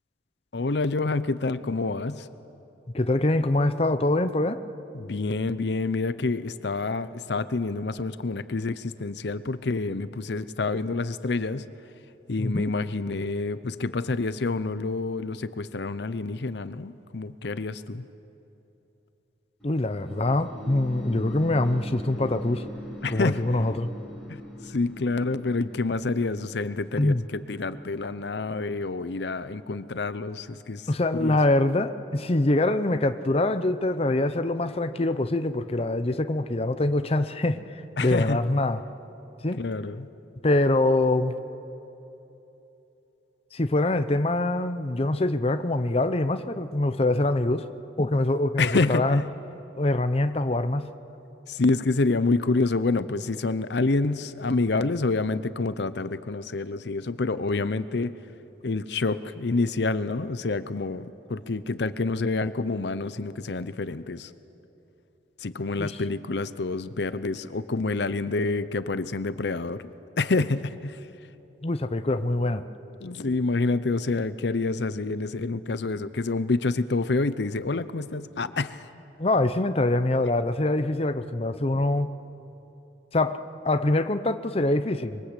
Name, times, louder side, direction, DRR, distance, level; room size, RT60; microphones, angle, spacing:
voice 1, 0.5-2.3 4.9-11.7 12.3-18.0 23.0-23.4 24.3-31.4 38.0-38.4 39.6-40.1 48.6-49.3 51.5-58.2 58.6-64.3 65.4-69.9 70.2-71.1 73.0-78.9, left 3 dB, 65° left, 14 dB, 0.7 m, -28 dB
voice 2, 2.9-4.6 12.4-12.6 19.6-22.6 23.1-23.9 27.0-27.2 30.9-38.8 39.4-39.6 40.4-41.3 43.5-47.7 48.0-49.2 49.8-50.9 65.8-66.0 71.6-72.6 79.2-82.1 83.1-83.4 83.6-85.2, left 2 dB, 35° left, 10 dB, 0.7 m, -24 dB
sound 1, 19.6-29.6, equal, 5° left, 6.8 m, -41 dB
25.0 x 23.0 x 8.3 m, 3.0 s
head